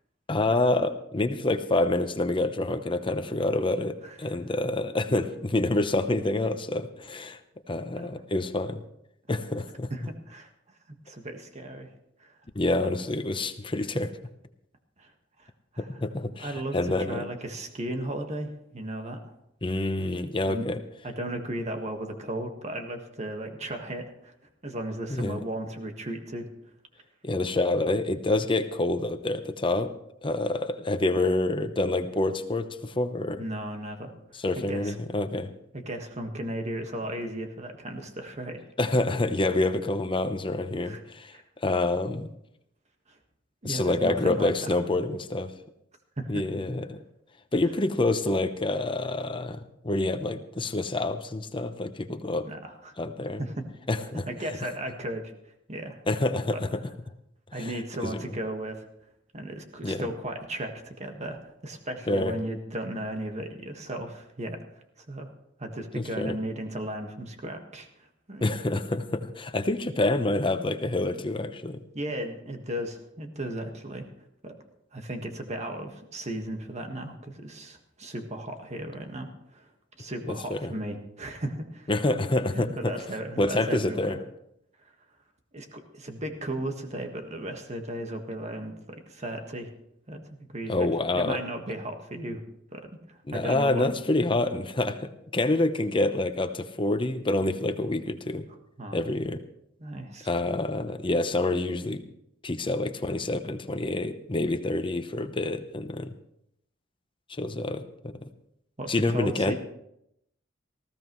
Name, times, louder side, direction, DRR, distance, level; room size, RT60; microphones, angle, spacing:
voice 1, 0.3-7.4 7.7-8.8 9.3-9.9 12.5-14.1 15.8-17.3 19.6-20.8 25.1-25.4 27.2-29.9 30.2-33.4 34.4-35.5 38.8-41.3 41.6-42.3 43.6-45.5 46.3-47.0 47.5-52.5 53.0-53.4 53.9-54.2 56.1-56.8 57.6-57.7 58.0-58.2 59.8-60.1 62.1-62.3 65.9-66.4 68.4-71.8 80.3-80.7 81.9-82.9 83.4-84.2 90.7-91.4 93.3-98.4 98.9-99.4 100.3-102.0 102.4-106.1 107.3-107.8 108.9-109.5, left 2 dB, 25° left, 9 dB, 0.8 m, -27 dB
voice 2, 4.0-4.4 7.9-8.2 9.9-10.5 10.9-11.9 12.2-12.3 12.8-12.9 15.0-15.1 15.4-15.5 15.7-16.0 16.4-19.3 20.4-20.6 21.0-24.3 24.6-26.5 33.4-34.9 35.7-38.6 40.8-41.0 41.3-41.4 43.1-43.2 43.6-44.5 46.2-46.4 52.4-52.9 53.4-53.6 54.2-55.3 55.7-56.0 57.5-58.9 59.3-64.6 65.0-65.3 65.6-68.5 71.9-74.1 74.4-74.6 74.9-79.7 80.0-81.9 82.5-84.2 85.5-89.7 90.1-90.9 91.2-92.4 92.7-94.0 98.8-99.0 99.8-100.3 108.8-109.5, right 1 dB, 35° right, 5 dB, 1.6 m, -36 dB
19.0 x 15.0 x 3.1 m, 0.78 s
head